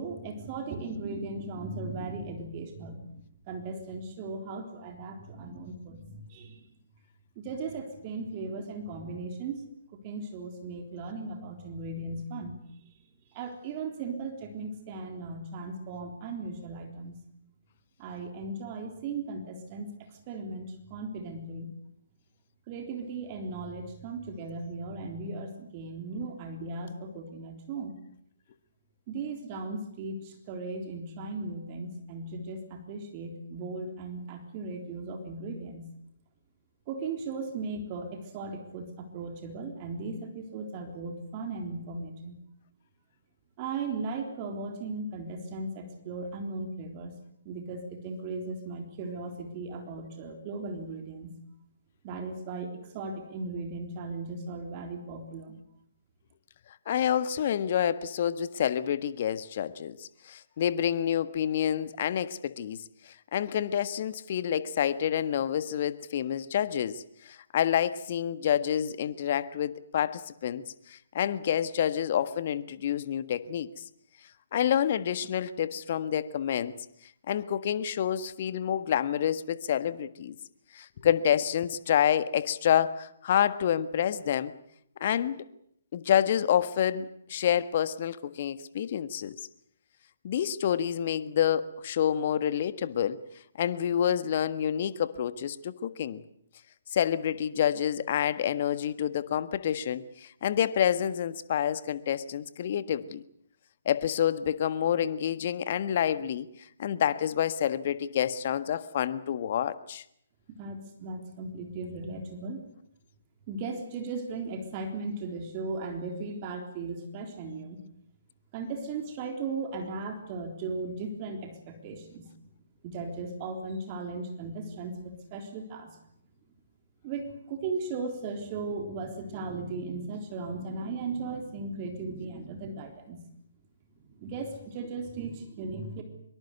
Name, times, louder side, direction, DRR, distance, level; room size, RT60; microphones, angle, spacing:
voice 1, 0.0-6.6 7.4-9.6 10.0-12.6 13.3-17.2 18.0-19.9 20.3-21.7 22.7-28.0 29.1-35.9 36.9-42.4 43.6-47.2 47.5-51.4 52.0-55.5 110.5-112.7 113.5-117.8 118.5-122.3 122.8-126.0 127.0-133.2 134.0-136.0, right 3 dB, 35° right, 4 dB, 3.6 m, -37 dB
voice 2, 56.9-73.8 74.5-76.7 77.3-80.3 80.7-84.5 85.0-85.4 85.9-89.4 90.2-93.2 93.6-96.2 96.9-103.2 103.8-106.5 106.8-110.0, left 9 dB, 45° left, 13 dB, 1.5 m, -28 dB
24.0 x 23.0 x 8.1 m, 0.73 s
figure-of-eight pair, 135°, 0 cm